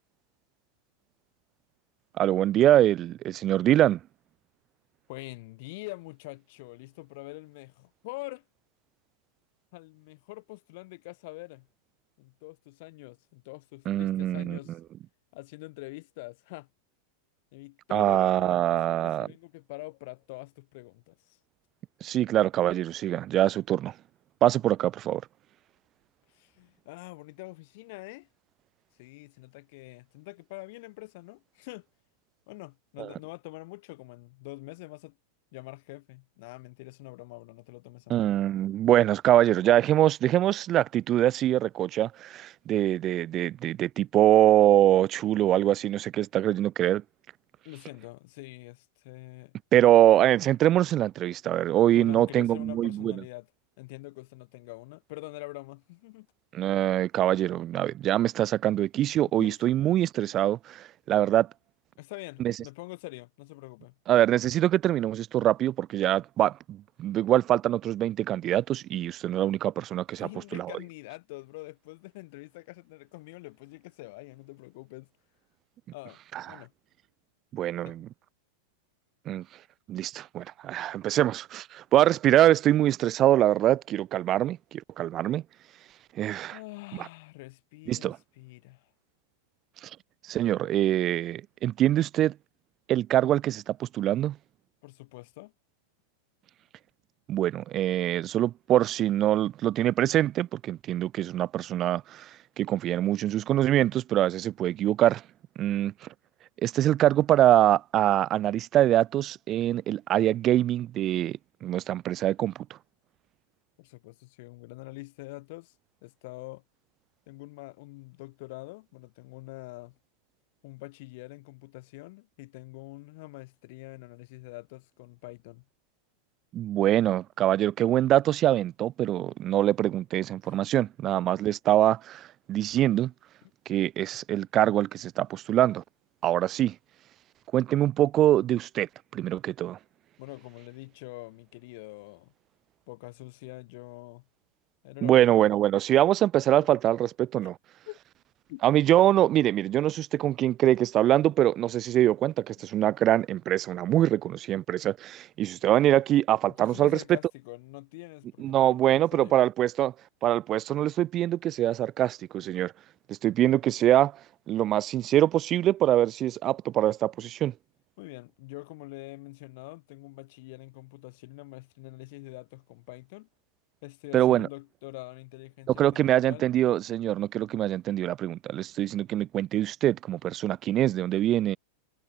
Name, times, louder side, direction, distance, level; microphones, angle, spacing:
voice 1, 2.2-4.0 13.9-14.6 17.9-19.3 22.0-23.9 24.4-25.2 33.0-33.1 38.1-47.0 49.7-53.2 56.5-61.5 62.4-62.5 64.1-70.7 76.3-76.6 77.5-78.1 79.3-79.4 79.9-85.4 86.2-86.6 87.9-88.2 89.8-89.9 90.3-92.3 92.9-94.4 97.3-102.3 102.6-105.2 105.6-105.9 106.6-112.5 126.5-133.1 133.7-135.8 136.2-136.7 137.5-139.8 145.0-147.6 148.6-157.0 158.4-159.9 160.2-162.7 163.1-164.1 164.5-167.5 174.1-174.5 175.7-181.6, right 12 dB, 35° right, 1.1 m, -24 dB
voice 2, 5.1-8.4 9.7-11.7 12.2-14.8 15.3-16.7 17.5-21.4 26.3-28.3 29.0-31.9 32.5-35.2 35.5-38.3 47.6-49.5 51.9-53.5 53.8-56.3 59.4-59.8 62.0-63.9 70.2-75.1 75.9-76.2 76.5-76.7 77.7-78.0 86.5-88.9 94.8-95.5 113.8-115.7 116.0-116.6 117.3-120.0 120.6-125.6 130.4-130.6 140.2-142.3 142.9-144.2 144.8-145.2 147.4-147.5 147.9-148.0 148.5-148.6 156.6-159.4 168.0-173.3 173.8-176.5, left 23 dB, 60° left, 5.9 m, -44 dB
hypercardioid pair, 100°, 0 cm